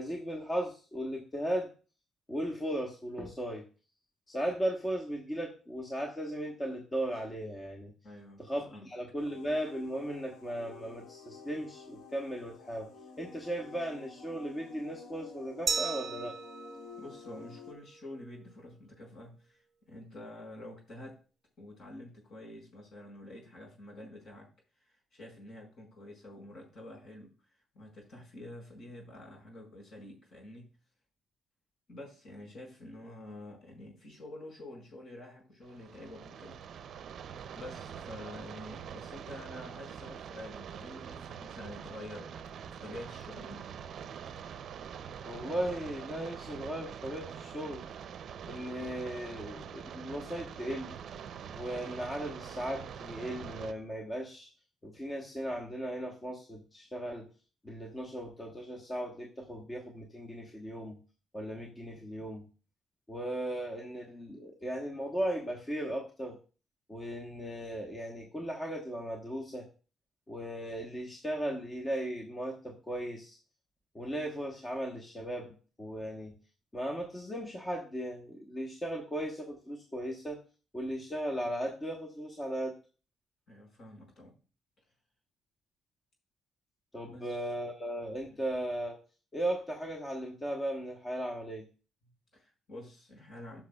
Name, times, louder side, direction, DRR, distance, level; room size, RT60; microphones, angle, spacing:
voice 1, 0.0-1.7 2.3-3.6 4.3-7.9 8.4-12.9 13.2-16.3 45.2-47.8 48.4-51.0 51.6-54.5 54.8-57.3 57.6-61.0 61.3-62.4 63.1-66.4 66.9-69.7 70.3-73.4 73.9-76.3 76.7-80.4 80.7-82.8 86.9-89.0 89.3-91.7, right 1 dB, 20° left, 1 dB, 1.1 m, -37 dB
voice 2, 8.0-8.9 17.0-21.1 21.6-24.5 24.8-30.7 31.9-36.9 37.5-43.7 83.5-84.3 87.0-87.5 88.3-88.4 92.0-93.6, left 1 dB, 55° left, 0 dB, 4.7 m, -48 dB
sound 1, 9.2-17.7, left 4 dB, 90° left, 1.0 m, -51 dB
Glass, 15.7-18.4, right 5 dB, 35° right, 1.0 m, -37 dB
sound 2, 35.6-53.7, right 8 dB, 65° right, 0.5 m, -44 dB
14.0 x 5.9 x 2.3 m, 0.36 s
cardioid pair, 90°, 0 cm